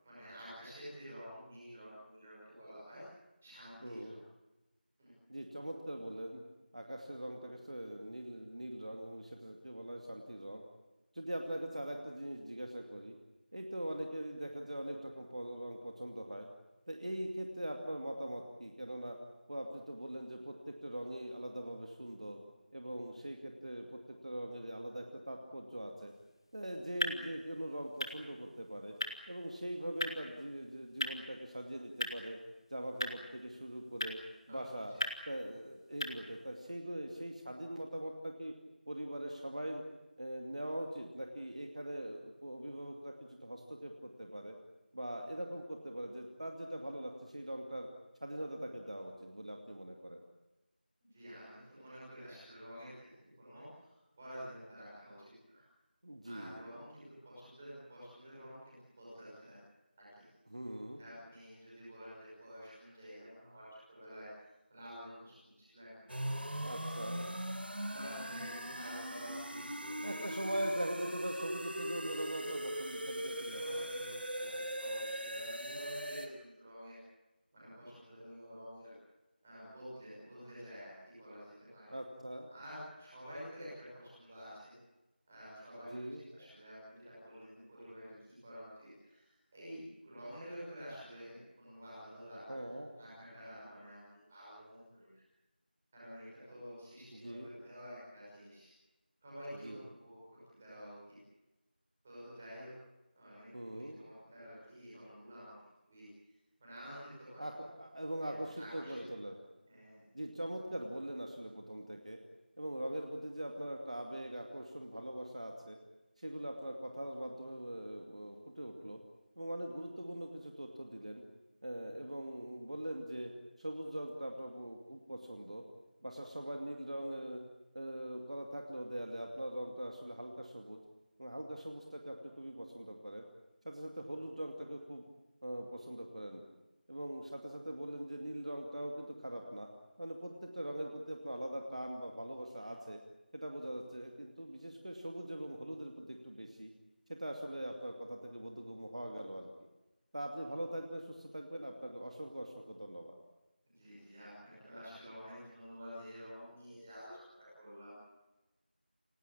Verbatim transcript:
মানে আকাশের যে রং নীল রং রংকে বলা হয় শান্তির রং। জি, চমৎকার বললেন। আকাশের রংটাকে নীল নীল রং, সেটাকে বলা হয় শান্তির রং। যদি আপনার কাছে আর একটা জিনিস জিজ্ঞাসা করি, এই তো অনেকেরই দেখা যায় অনেক রকম রং পছন্দ হয়, তো এই ক্ষেত্রে আপনার মতামত কি? কেননা আপনি তো বললেন যে প্রত্যেকটা রঙই আলাদাভাবে সুন্দর এবং সেই ক্ষেত্রে প্রত্যেকটা রঙের আলাদা একটা তাৎপর্য আছে, যে যে কোনো রং পছন্দ করতে পারে এবং সেইভাবে তার জীবনটাকে সাজিয়ে নিতে পারে, জামা কাপড় থেকে শুরু করে বাসা এইগুলোতে। তা সেইগুলো সেই স্বাধীন মতামতটা কি পরিবারের সবাই নেওয়া উচিত, নাকি এখানে অভিভাবকরা কিছুটা হস্তক্ষেপ করতে পারে বা এরকম করতে পারে যে তার যেটা ভালো লাগছে সেই রংটার স্বাধীনতা তাকে দেওয়া উচিত বলে আপনি মনে করেন? জি। হুম। আপনি যদি বলেন যে বয়স অনুযায়ী, যেমন আমার ছোটবেলায় লাল রং পছন্দ ছিল, এখন আচ্ছা। একটা সময় দেখা যেত যে সবুজ থেকে অন্য রঙের একটা পছন্দের তালিকায় চলে আসে। রঙের মানে পছন্দের জন্য রঙের আহ, বদলে বদলে যায় আর কি বলা যেতে পারে। আচ্ছা। আর সবাই তো একটা পছন্দ আছে। আহ, সবাই জি। উচিত আসলে আপনি যেটা বললেন পরিবারের কি করা উচিত, এই রঙের ব্যাপারে আসলে কোনো বাধ্যতা হ্যাঁ। থাকাটা মানে আমি ভালো মনে করি না। কারণ এটা তো সৃষ্টি জি। করে দেওয়া একটা জিনিস, সবাইকে জি। উপভোগ করতে দেওয়া উচিত। তো যাই হোক, মানে হুম। খুবই চমৎকার আর কি, এই রংগুলো আমাকে খুবই মানে আনন্দিত করে। আক- এবং হ্যাঁ, আকর্ষিত করে আকর্ষিত তোলে। করে। হ্যাঁ, জি, চমৎকার বললেন আসলে প্রথম থেকে। এবং রঙের প্রতি যে আপনার একটা আবেগ, আকর্ষণ, ভালোবাসা আছে, সেগুলো আপনার কথার মাধ্যমে আহ, ফুটে উঠলো এবং অনেক গুরুত্বপূর্ণ কিছু তথ্য দিলেন। আহ, এবং বললেন যে সবুজ রংটা আপনার ব- খুব পছন্দ। বাসার সবাই নীল রং করা থাকলেও দেয়ালে আপনার রংটা আসলে হালকা সবুজ, এবং হালকা সবুজটাকে আপনি খুবই পছন্দ করেন। সাথে সাথে হলুদ রংটাকে খুব আহ, পছন্দ করেন এবং সাথে সাথে বললেন যে নীল রংটাও কিন্তু খারাপ না, মানে প্রত্যেকটা রঙের প্রতি আপনার আলাদা টান বা ভালোবাসা আছে, সেটা বোঝা যাচ্ছে। কিন্তু বিশেষ করে সবুজ এবং হলুদের প্রতি একটু বেশি, সেটা আসলে আপনার কথা থেকে বোধগম্য হওয়া গেল আর কি। তা আপনি ভালো থাকবেন, সুস্থ থাকবেন, আপনাকে অসংখ্য অসংখ্য ধন্যবাদ। জি, জি, আপনাকে আসলে অনেক ধন্যবাদ এই রং নিয়ে যে আলোচনাটা করলাম।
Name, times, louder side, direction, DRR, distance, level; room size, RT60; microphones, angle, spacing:
voice 1, 0.0-3.0 3.4-4.2 5.0-5.1 34.5-34.6 34.9-35.0 51.1-53.1 53.4-55.6 56.2-59.6 60.0-60.2 60.9-64.3 64.7-66.4 67.1-67.2 67.8-70.2 70.6-70.7 71.6-71.9 73.6-77.0 77.5-78.9 79.4-81.9 82.5-84.8 85.3-92.6 93.0-95.2 95.9-98.7 99.2-101.2 102.0-102.7 103.1-105.5 105.9-106.3 106.6-107.4 108.2-109.0 109.7-110.1 142.6-142.8 153.7-157.9, equal, 5° right, -8 dB, 5.7 m, -50 dB
voice 2, 3.8-4.1 5.3-6.4 6.7-10.6 11.1-13.1 13.5-16.5 16.9-19.2 19.5-22.4 22.7-26.1 26.5-29.0 29.3-32.4 32.7-34.2 34.5-34.9 35.3-38.5 38.9-39.8 40.2-44.6 44.9-47.9 48.2-50.2 56.0-56.6 60.5-61.0 66.6-67.2 70.0-73.6 81.9-82.5 85.9-86.2 92.5-92.9 97.1-97.5 99.6-99.8 103.5-104.0 107.4-109.3 110.1-112.2 112.6-115.8 116.2-119.0 119.4-121.2 121.6-123.3 123.6-125.6 126.0-127.4 127.7-130.8 131.2-133.2 133.6-135.0 135.4-136.4 136.9-139.7 140.0-143.0 143.3-146.7 147.1-149.5 150.1-153.1, right 1 dB, 40° right, 2 dB, 2.4 m, -42 dB
sound 1, 26.1-36.6, left 1 dB, 25° left, 1.8 m, -42 dB
sound 2, 66.1-76.3, right 1 dB, 75° right, 4.0 m, -40 dB
28.5 x 18.5 x 8.6 m, 1.0 s
figure-of-eight pair, 180°, 6 cm